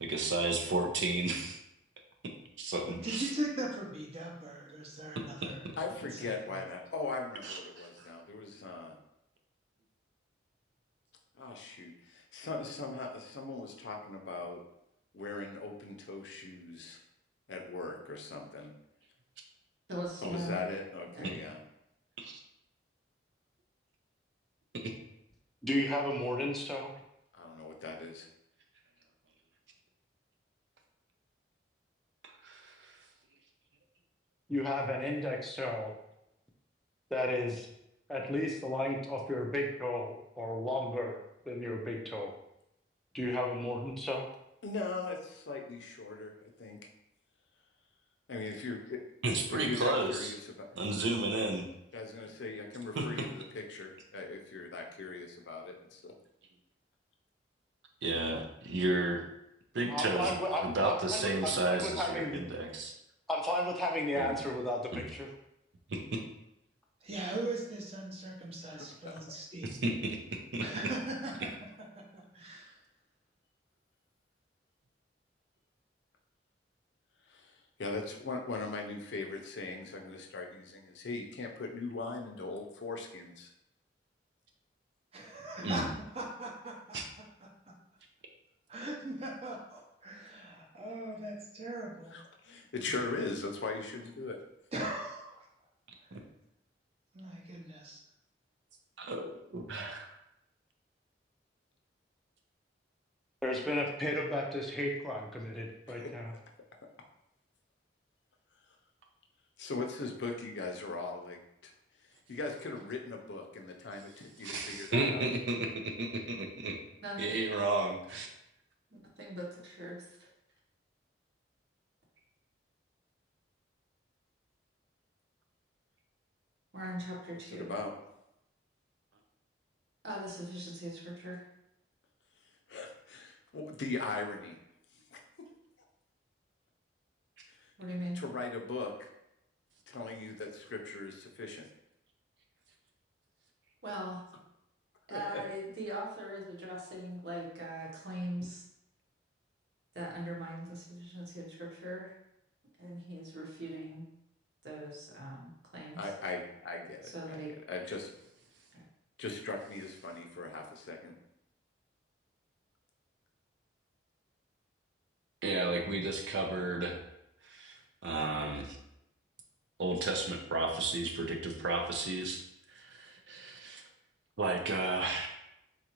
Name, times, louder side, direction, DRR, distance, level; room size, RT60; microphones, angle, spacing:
voice 1, 0.0-1.6 2.6-3.3 5.4-5.5 7.4-8.1 22.2-22.4 24.7-24.9 32.4-33.0 49.2-50.3 50.8-51.7 52.9-53.1 58.0-59.3 59.7-62.9 64.2-64.4 64.9-65.0 65.9-66.2 69.8-70.9 85.6-85.9 86.9-87.0 96.1-96.2 99.0-100.1 114.4-116.8 117.2-118.3 165.4-166.9 167.4-168.8 169.8-172.4 172.7-173.8 174.4-175.3, right 2 dB, 85° right, 3 dB, 0.6 m, -33 dB
voice 2, 2.9-5.6 6.1-6.6 67.0-69.9 70.6-71.5 71.9-72.8 85.1-85.8 86.1-87.0 88.7-92.2 94.7-95.5 96.0-96.1 97.1-98.0, right 1 dB, 35° right, -1 dB, 0.7 m, -40 dB
voice 3, 5.8-8.9 11.3-14.6 15.1-17.0 17.5-18.7 20.2-21.6 27.3-28.3 44.6-46.8 48.3-49.0 49.5-50.7 51.9-56.1 68.8-69.2 77.3-83.5 92.1-94.4 105.9-106.1 109.6-111.7 112.0-115.3 127.5-127.9 132.7-134.6 135.1-135.2 137.5-137.7 138.1-139.1 139.9-141.7 145.1-145.4 156.0-157.4 157.7-158.1 159.2-161.1, left 3 dB, 80° left, 2 dB, 0.5 m, -40 dB
voice 4, 19.9-20.6 21.1-21.4 117.0-117.4 118.9-120.3 126.7-127.7 130.0-131.4 137.8-138.2 143.8-144.2 145.1-148.6 149.9-152.1 152.8-154.1 154.6-156.1 157.0-157.5 158.7-158.8, equal, 65° right, -2 dB, 0.9 m, -41 dB
voice 5, 25.6-26.9 34.5-35.9 37.1-37.7 38.1-41.2 41.5-42.3 43.1-44.3 59.9-62.4 63.3-65.3 103.4-106.3, left 1 dB, ahead, -2 dB, 0.4 m, -34 dB
3.9 x 2.4 x 2.9 m, 0.81 s
head